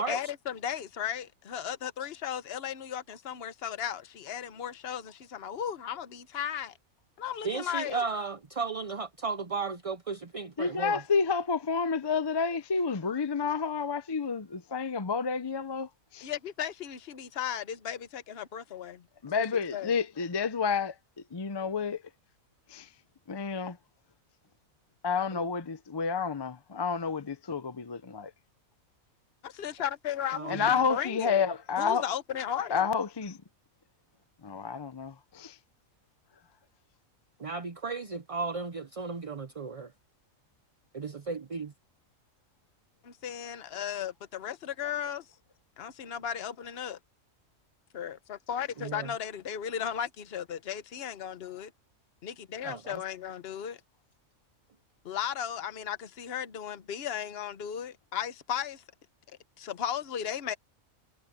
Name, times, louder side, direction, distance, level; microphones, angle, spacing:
voice 1, 0.0-6.7 7.2-8.0 16.2-19.0 19.4-19.5 19.7-19.9 29.4-31.5 31.8-32.9 43.0-45.2 45.8-47.0 47.9-51.7 52.2-53.8 55.0-58.8 59.6-60.5, left 9 dB, 50° left, 1.1 m, -35 dB
voice 2, 7.4-11.0 25.3-25.4 30.3-30.7 37.4-39.9 40.9-41.7 48.8-49.1 52.6-53.0, right 4 dB, 35° right, 0.6 m, -35 dB
voice 3, 10.6-16.3 19.2-20.9 21.3-22.0 22.7-22.9 23.3-23.8 25.0-28.3 30.5-32.0 32.7-33.4 34.4-35.5, left 5 dB, 30° left, 0.4 m, -30 dB
omnidirectional pair, 1.5 m